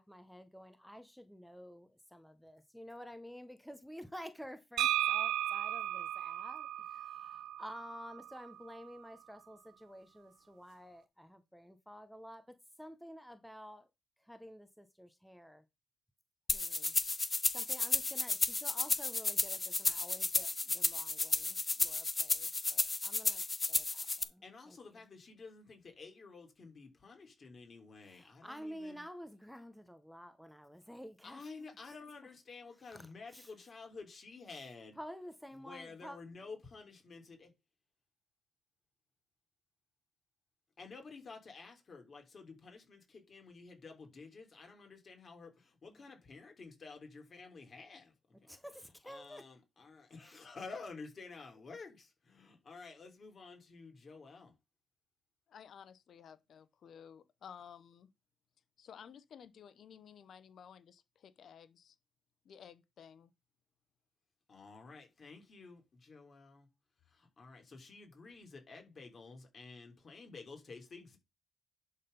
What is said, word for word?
of my head going, I should know some of this. You know what I mean? Because we like are friends outside of this app. Um, so I'm blaming my stressful situation as to why I have brain fog a lot. But something about cutting the sister's hair. Hmm. Something I'm just going to, she's also really good at this, and I always get the wrong one, Laura plays. But I'm going to go with that. And also the fact that she doesn't think the eight-year-olds can be punished in any way. I, I mean, even... I was grounded a lot when I was eight. I, I don't understand what kind of magical childhood she had. Probably the same one. Where there Pro- were no punishments. At... And nobody thought to ask her, like, so do punishments kick in when you hit double digits? I don't understand how her... What kind of parenting style did your family have? Okay. Just kidding. Um, all right. I don't understand how it works. All right, let's move on to Joelle. I honestly have no clue. Um, so I'm just going to do an eeny, meeny, miny, mo and just pick eggs. The egg thing. All right, thank you, Joelle. All right, so she agrees that egg bagels and plain bagels taste the exact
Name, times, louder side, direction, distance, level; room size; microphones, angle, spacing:
voice 1, 0.0-13.9 14.2-15.6 16.5-16.9 17.5-25.0 28.0-31.4 32.8-33.5 35.0-36.2 45.9-46.0 48.4-49.4 50.2-50.4, equal, ahead, 1.1 m, -51 dB
sound 1, 4.8-8.6, right 13 dB, 85° right, 0.9 m, -35 dB
sound 2, 16.5-24.2, left 3 dB, 25° left, 0.8 m, -33 dB
voice 2, 24.4-29.0 31.2-35.0 35.6-37.5 40.8-48.1 49.0-54.5 64.5-66.7 67.1-71.2, left 4 dB, 40° left, 3.4 m, -51 dB
voice 3, 55.5-58.1 58.8-61.9 62.5-63.3, left 8 dB, 60° left, 0.9 m, -54 dB
11.0 x 4.1 x 5.4 m
cardioid pair, 90°, 0 cm